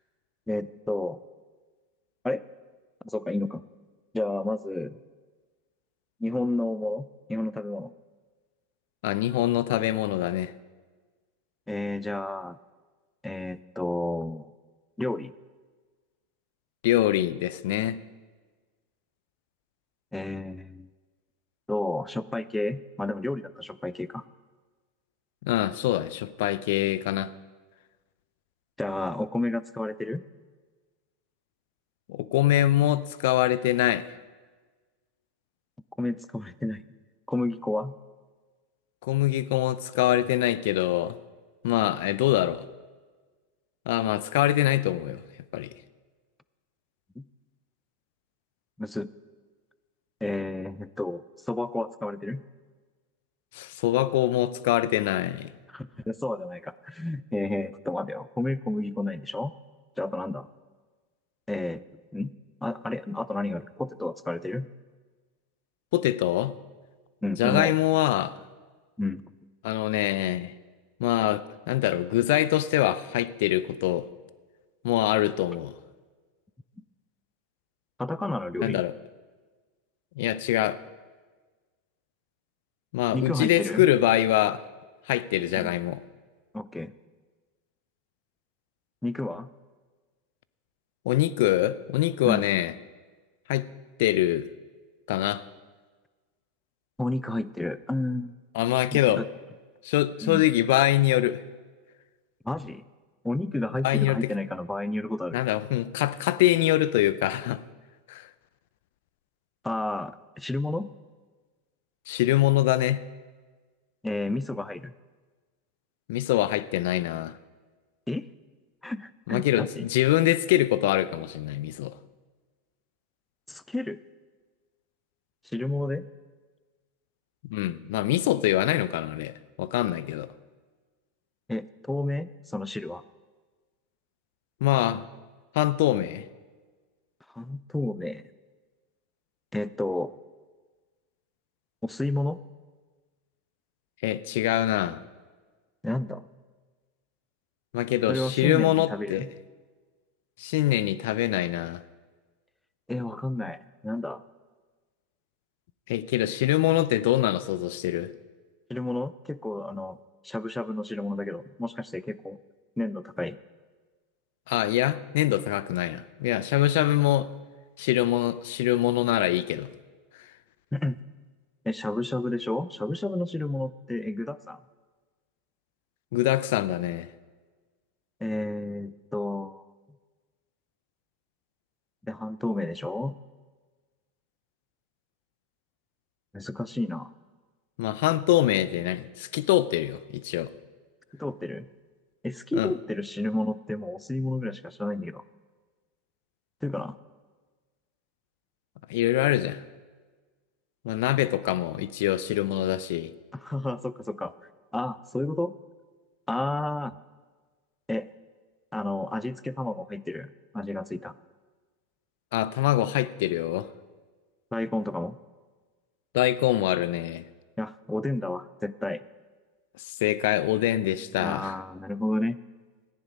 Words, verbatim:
えーっと、あれあ、そうか、いいのか。じゃあ、まず、日本のもの日本の食べ物。あ、日本の食べ物だね。えー、じゃあ、えーっと、料理。料理ですね。えーっと、しょっぱい系まあでも料理だったらしょっぱい系か。あ、そうだね。しょっぱい系かな。じゃあ、お米が使われてる？お米も使われてない。お米使われてない。小麦粉は？小麦粉も使われてないけど、まあ、え、どうだろう。あ、まあ、使われてないと思うよ。やっぱり。むず。えーっと、そば粉は使われてる？そば粉も使われてない。そうじゃないか。えー、ちょっと待てよ。米、小麦粉ないでしょ？じゃあ、あとなんだ？えー、んあ、あれあと何がある？ポテトは使われてる？ポテトうん、じゃがいももは、う、うん。あのね、まあ、なんだろう、具材としては入ってることもあると思う。カタカナの料理？なんだろう。いや、違う。まあ、う肉入ちで作るってる？場合は入ってるじゃがいも。オッケー。肉は？お肉お肉はうん。ね、入ってるかな。お肉入ってる。うん。あ、まあけど、だ、しょ、うん。正直場合による。マジ？お肉が入ってるか入って場合によるって、ないかの場合によることある？なんだろう、うんか、家庭によるというかああー、汁物？汁物だね。えー、味噌が入る？味噌は入ってないな。え？ まあけど、じ自マジ？分でつけることあるかもしれない、味噌。つける？汁物で？うん。まあ味噌と言わないのかな、あれ。わかんないけど。え、透明その汁は？まあ、半透明。半透明。えっと、お吸い物？え、違うな。なんだ？まあけど、それは新年に汁物食べる？って新年に食べないな。え、わかんない。なんだ？え、けど汁物ってどんなの想像してる？汁物結構、あの、しゃぶしゃぶの汁物だけど、もしかして結構、粘度高い？あ、いや、粘度高くないな。いや、しゃぶしゃぶも汁物、汁物ならいいけど。え、しゃぶしゃぶでしょ？しゃぶしゃぶの汁物って、え、具沢山？具沢山だね。えーっと、で、半透明でしょ？難しいな。まあ、半透明で何透き通ってるよ、一応。透き通ってる？え、透き通ってうん。る汁物ってもうお吸い物ぐらいしか知らないんだけど。っていうかな？いろいろあるじゃん。まあ、鍋とかも一応汁物だし。ああ、そっかそっか。ああ、そういうこと？ああー、え、あの、味付け卵入ってる？味がついた。あ、卵入ってるよ。大根とかも？大根もあるね。いや、おでんだわ、絶対。正解、おでんでした。ああ、なるほどね。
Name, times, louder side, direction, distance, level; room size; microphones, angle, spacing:
voice 1, 0.5-1.2 2.2-2.4 3.0-3.6 4.1-5.0 6.2-7.9 11.7-12.6 13.2-14.5 15.0-15.3 20.1-20.9 21.7-24.2 28.8-30.2 36.0-36.8 37.3-37.9 47.2-47.3 48.8-49.1 50.2-52.4 55.7-59.5 60.0-60.5 61.5-61.8 62.1-62.3 62.6-64.7 67.2-67.7 69.0-69.2 78.0-78.8 83.1-83.9 85.6-85.7 86.5-86.9 89.0-89.5 92.2-92.4 97.0-98.4 98.9-99.3 100.2-100.5 102.4-102.8 103.2-105.4 109.6-110.9 114.0-114.9 118.1-118.2 118.8-119.9 123.5-124.0 125.5-126.1 131.5-133.0 137.3-138.2 139.5-140.1 141.8-142.4 145.8-146.3 148.1-149.3 152.9-154.2 158.7-160.0 160.2-162.4 162.8-163.4 170.7-171.0 171.6-174.6 178.2-179.6 182.1-183.1 186.3-187.1 191.1-191.7 192.2-195.2 196.6-197.0 203.3-204.3 204.7-205.5 206.3-207.0 207.9-208.1 208.7-211.1 214.5-215.2 217.6-219.0 221.2-222.4, left 2 dB, 10° left, 0.5 m, -31 dB
voice 2, 9.0-10.5 16.8-18.0 25.4-27.3 32.1-34.1 39.0-41.2 41.6-42.6 43.9-45.2 45.5-45.7 53.5-55.5 65.9-66.6 67.4-68.3 69.6-70.5 71.0-74.0 74.8-75.7 78.6-78.9 80.2-80.8 82.9-84.6 85.1-86.0 91.1-92.7 93.5-93.7 94.0-94.5 95.1-95.4 98.5-99.2 99.8-101.4 103.8-104.2 105.3-107.6 108.1-108.3 112.1-113.0 116.1-117.4 119.3-122.0 127.5-129.3 129.6-130.3 134.6-135.1 135.5-136.2 144.0-145.0 147.7-149.3 150.4-151.8 155.9-158.1 164.5-167.3 167.8-169.7 176.1-177.1 187.8-190.5 192.6-192.7 198.9-199.6 200.8-203.1 212.3-213.7 216.1-217.2 219.8-221.5, left 14 dB, 70° left, 0.5 m, -24 dB
14.5 x 9.8 x 5.3 m
hypercardioid pair, 100°, 0 cm